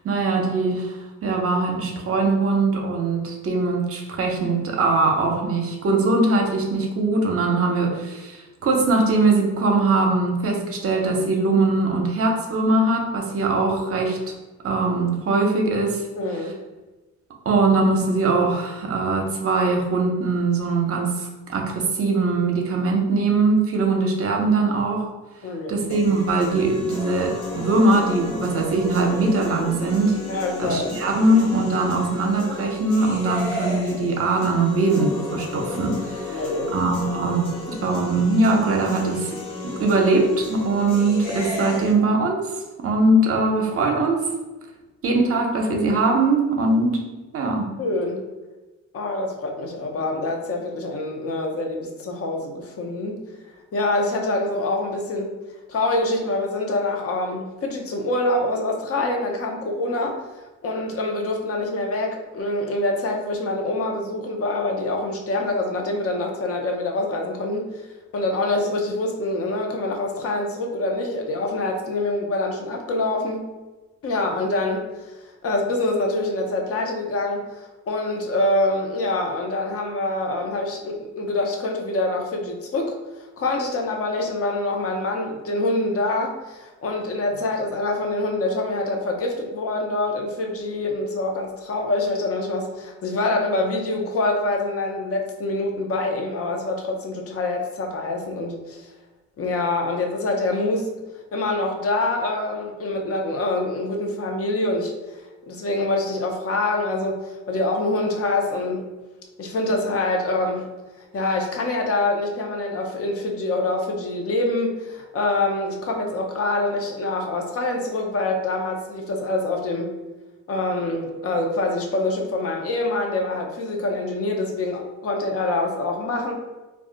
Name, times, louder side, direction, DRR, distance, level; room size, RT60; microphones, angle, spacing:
voice 1, 0.0-14.3 14.6-16.0 17.5-25.1 25.7-30.2 30.6-39.4 39.6-44.2 45.0-47.0 47.3-47.7, right 3 dB, 50° right, 2 dB, 0.6 m, -21 dB
voice 2, 16.2-16.6 25.4-25.9 30.3-30.9 36.3-36.8 47.8-48.2 48.9-53.2 53.7-55.4 55.7-60.2 60.6-67.7 68.1-73.5 74.0-74.9 75.4-82.9 83.4-98.8 99.4-100.9 101.3-104.9 105.4-108.9 109.4-110.7 111.1-119.9 120.5-126.3, left 2 dB, 50° left, 2 dB, 0.6 m, -25 dB
sound 1, 25.9-41.9, left 2 dB, 80° left, 0.9 m, -33 dB
2.3 x 2.0 x 3.7 m, 1.2 s
cardioid pair, 90°, 30 cm